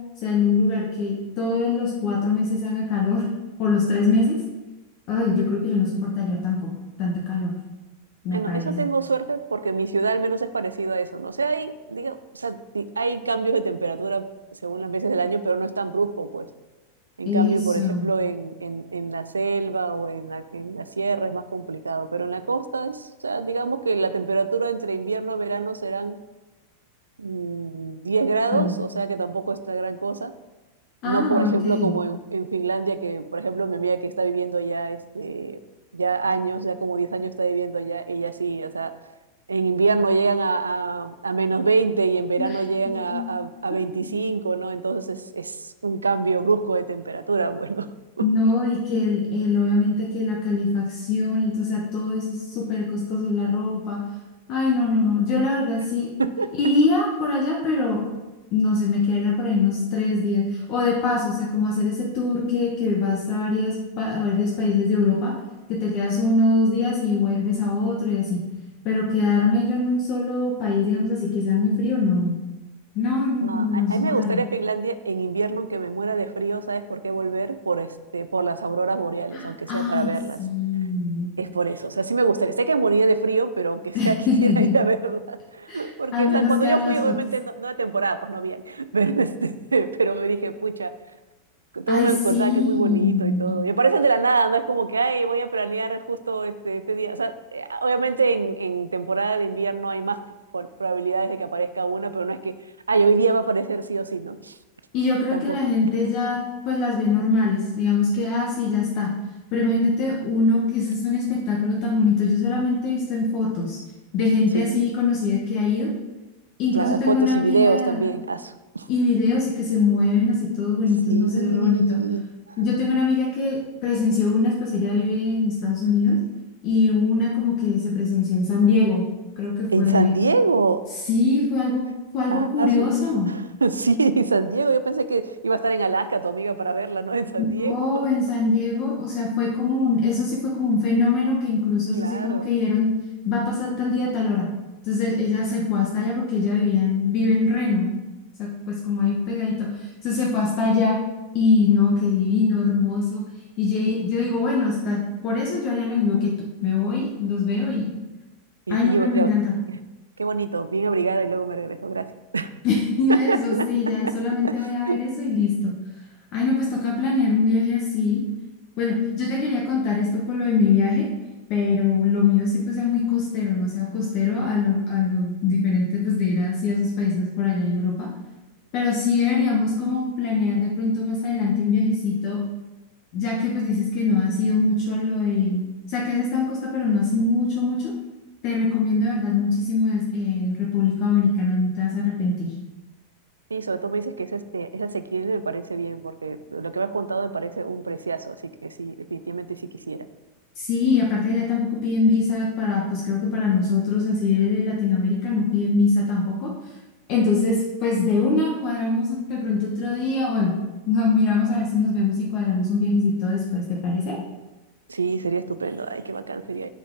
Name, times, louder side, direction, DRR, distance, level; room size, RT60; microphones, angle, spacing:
voice 1, 0.2-3.2 3.6-4.4 5.1-6.7 7.0-7.6 8.2-8.9 17.2-18.1 28.5-28.7 31.0-31.9 42.4-42.5 42.8-43.4 43.9-44.2 48.2-54.0 54.5-56.1 56.6-58.0 58.5-65.3 65.7-68.4 68.8-72.4 72.9-74.4 79.3-80.1 80.4-81.3 83.9-84.7 85.7-87.1 91.9-93.7 104.9-106.4 106.6-109.1 109.5-113.8 114.1-115.9 116.6-118.1 118.9-122.0 122.6-126.2 126.6-129.1 129.4-130.1 131.1-131.8 132.1-133.3 137.6-142.9 143.2-144.5 144.8-147.9 148.4-149.7 150.0-151.0 151.3-153.2 153.6-156.3 156.6-157.9 158.7-159.5 162.6-165.7 166.3-168.2 168.8-171.1 171.5-178.1 178.7-182.4 183.1-185.6 185.9-187.9 188.4-192.5 200.6-206.5 207.1-210.6 210.9-214.2, left 4 dB, 40° left, -2 dB, 1.2 m, -22 dB
voice 2, 8.3-14.3 14.6-16.5 17.2-26.2 27.2-30.3 31.0-35.6 35.9-38.9 39.5-47.9 48.2-48.3 56.2-56.5 73.4-80.4 81.4-90.9 91.7-100.2 100.5-102.5 102.9-104.5 105.3-105.6 114.5-114.8 116.7-118.9 121.1-122.6 129.7-130.8 132.3-132.9 133.3-138.1 141.9-142.4 158.7-159.3 159.7-159.8 160.2-162.1 162.3-162.5 163.1-163.7 164.0-164.1 164.4-164.5 164.9-165.0 193.5-198.4 198.6-199.6 199.9-200.1 214.9-216.7, right 4 dB, 75° right, 13 dB, 0.4 m, -25 dB
9.4 x 5.1 x 3.8 m, 1.1 s
figure-of-eight pair, 90°, 0 cm